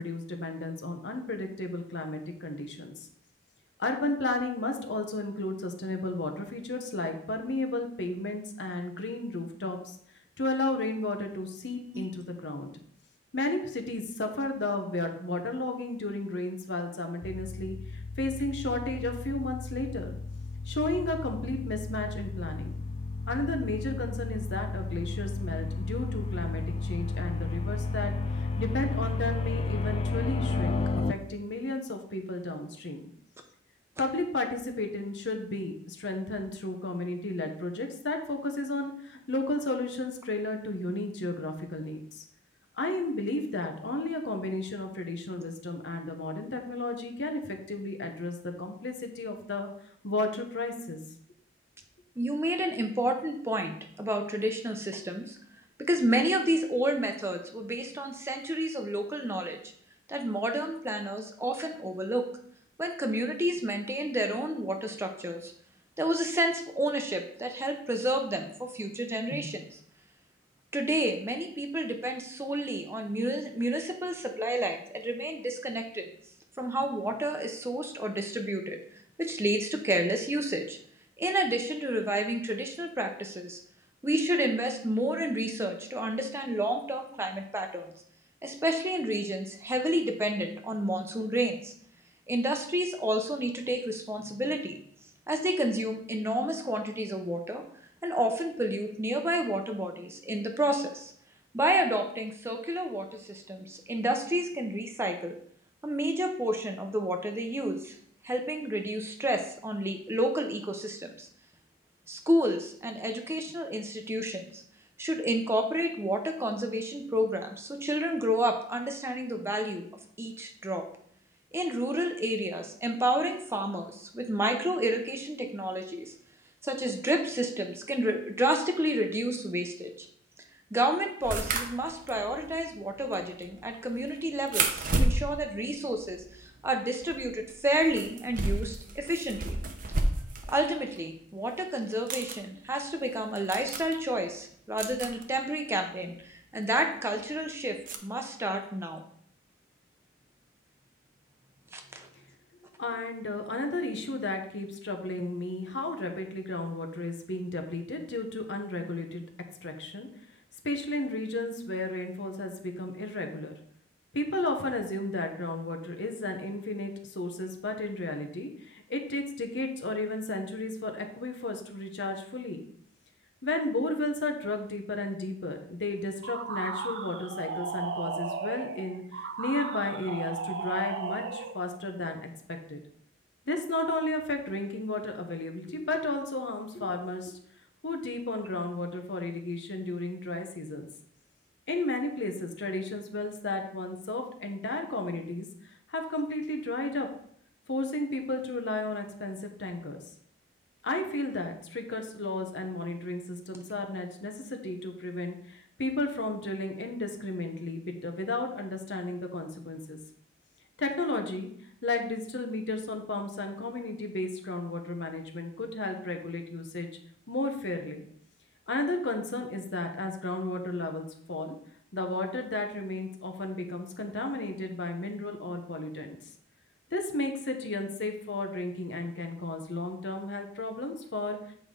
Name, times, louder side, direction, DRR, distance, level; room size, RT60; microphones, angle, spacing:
voice 1, 0.0-2.9 3.8-10.0 10.4-12.7 13.3-17.8 18.2-20.2 20.7-22.7 23.3-30.8 31.1-33.0 34.0-42.2 42.8-49.7 50.0-51.0 152.8-159.2 159.6-160.1 160.6-163.5 164.1-172.6 173.4-182.8 183.5-187.4 187.8-190.9 191.7-195.5 195.9-197.1 197.7-200.0 200.8-210.0 210.8-211.5 211.8-216.9 217.3-218.0 218.7-221.5 221.9-226.2 226.9-231.4, left 2 dB, 80° left, 5 dB, 1.1 m, -33 dB
sound 1, 17.2-31.1, left 3 dB, 35° left, 0.4 m, -33 dB
voice 2, 52.2-55.4 55.8-59.6 60.1-62.3 62.8-65.5 66.0-69.8 70.7-76.1 76.6-78.8 79.2-80.8 81.2-83.6 84.0-87.9 88.4-91.7 92.3-94.8 95.3-97.6 98.0-101.1 101.5-105.4 105.8-108.0 108.2-111.3 112.1-114.6 115.0-119.9 120.2-120.9 121.5-126.1 126.6-130.1 130.7-139.5 140.5-149.0 151.7-152.1, right 1 dB, 15° right, 5 dB, 0.7 m, -30 dB
sound 2, 131.2-136.7 137.0-140.6 140.9-141.0 141.8-142.4 143.1-143.2 143.4-143.9 144.8-145.2 146.6-146.7 147.9-148.0, right 2 dB, 50° right, 0.8 m, -32 dB
sound 3, 176.2-181.6, right 5 dB, 75° right, 0.5 m, -35 dB
8.2 x 5.3 x 3.8 m, 0.64 s
head